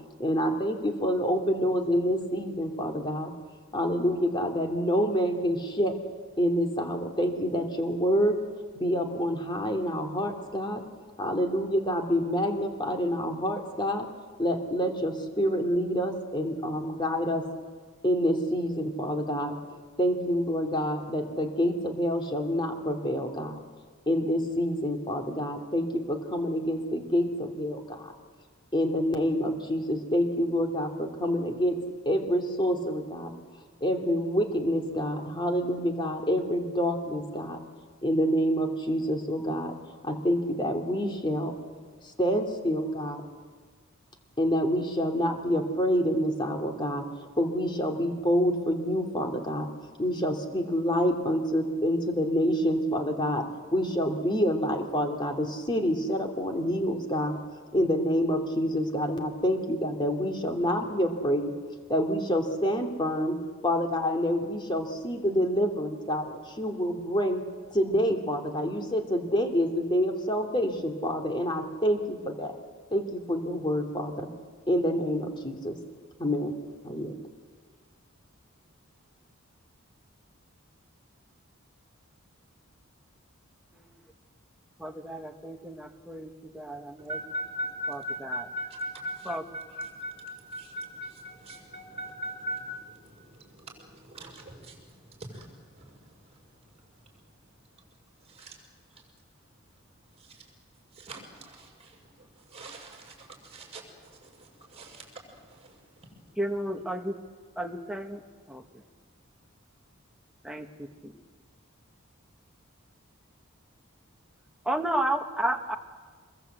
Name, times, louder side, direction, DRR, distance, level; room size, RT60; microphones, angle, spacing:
voice 1, 0.2-3.3 3.7-5.9 6.4-8.4 8.7-10.8 11.2-14.1 14.4-17.4 18.0-19.5 20.0-23.6 24.1-28.1 28.7-31.8 32.0-33.3 33.8-37.6 38.0-39.7 40.0-41.5 42.2-43.2 44.4-49.7 50.0-53.4 53.7-57.4 57.7-61.5 61.9-63.4 63.6-67.4 67.7-72.5 72.9-74.3 74.7-75.8 76.2-76.6 76.8-77.1, equal, 25° left, 3 dB, 2.7 m, -27 dB
voice 2, 84.8-86.3 86.5-87.2 87.9-88.4 89.2-89.4 106.4-107.1 107.6-108.2 108.5-108.6 110.4-110.7 111.0-111.1 114.7-115.8, right 1 dB, 5° right, 3 dB, 1.6 m, -32 dB
voice 3, 87.1-94.8 95.3-96.0 98.4-98.5 101.0-101.9 102.5-103.1 103.5-103.8 104.7-105.0, equal, 30° right, 0 dB, 6.3 m, -39 dB
26.5 x 21.5 x 8.1 m, 1.5 s
head